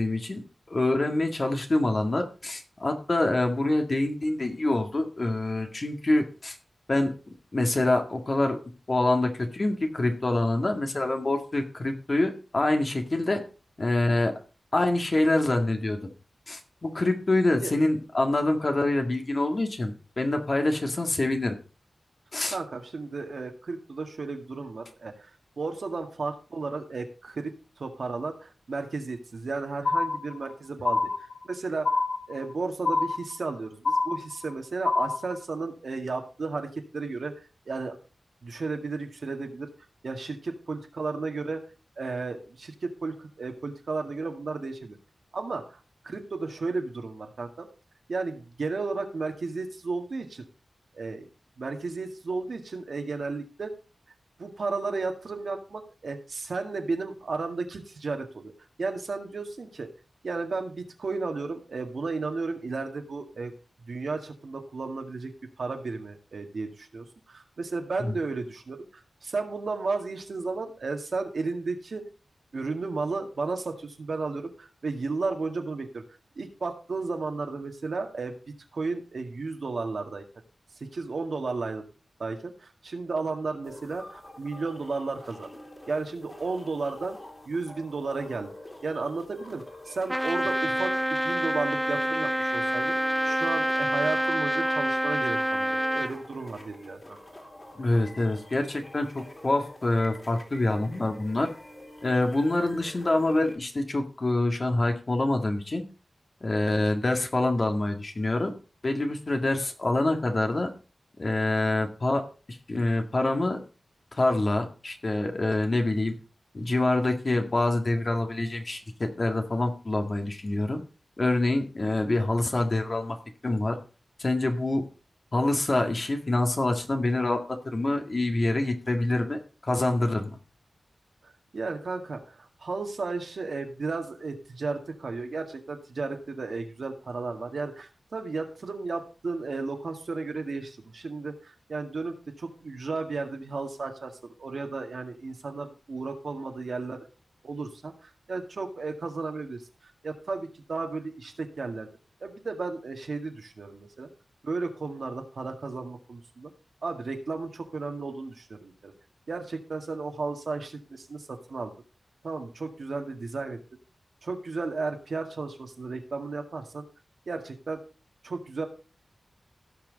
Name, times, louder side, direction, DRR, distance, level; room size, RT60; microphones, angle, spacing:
voice 1, 0.0-6.6 6.9-7.1 7.5-8.6 8.9-13.4 13.8-14.3 14.7-16.0 16.5-21.6 22.3-22.6 68.0-68.1 97.8-101.5 102.0-105.8 106.4-108.5 108.8-110.7 111.2-112.2 112.5-113.6 114.1-116.1 116.5-120.8 121.2-123.2 123.4-123.8 124.2-124.8 125.3-130.3, left 2 dB, 40° left, 4 dB, 1.9 m, -26 dB
voice 2, 22.5-32.0 32.3-37.3 37.7-38.0 38.4-39.7 40.0-41.6 42.0-45.0 45.3-47.7 48.1-50.5 50.9-51.3 51.6-53.7 54.4-58.5 58.8-59.9 60.2-63.5 63.9-65.3 65.6-72.0 72.5-76.0 76.4-78.4 78.7-80.2 80.8-81.8 82.2-85.5 85.9-87.2 87.5-88.5 88.8-92.9 93.2-95.7 95.9-97.2 131.2-147.1 147.4-149.6 150.0-151.9 152.2-154.1 154.4-156.5 156.8-158.9 159.3-161.7 162.2-163.6 164.2-166.8 167.3-167.8 168.2-168.6, right 3 dB, 70° right, 4 dB, 2.0 m, -33 dB
sound 1, 29.9-30.5 30.9-31.5 31.9-32.5 32.9-33.5 33.9-34.5 34.9-35.4, left 3 dB, 65° left, 1.3 m, -26 dB
sound 2, 83.6-103.6, left 1 dB, 25° left, 3.1 m, -47 dB
Trumpet, 90.1-96.2, equal, 5° right, 0.5 m, -27 dB
16.5 x 6.0 x 4.0 m, 0.35 s
wide cardioid pair, 75°, 0 cm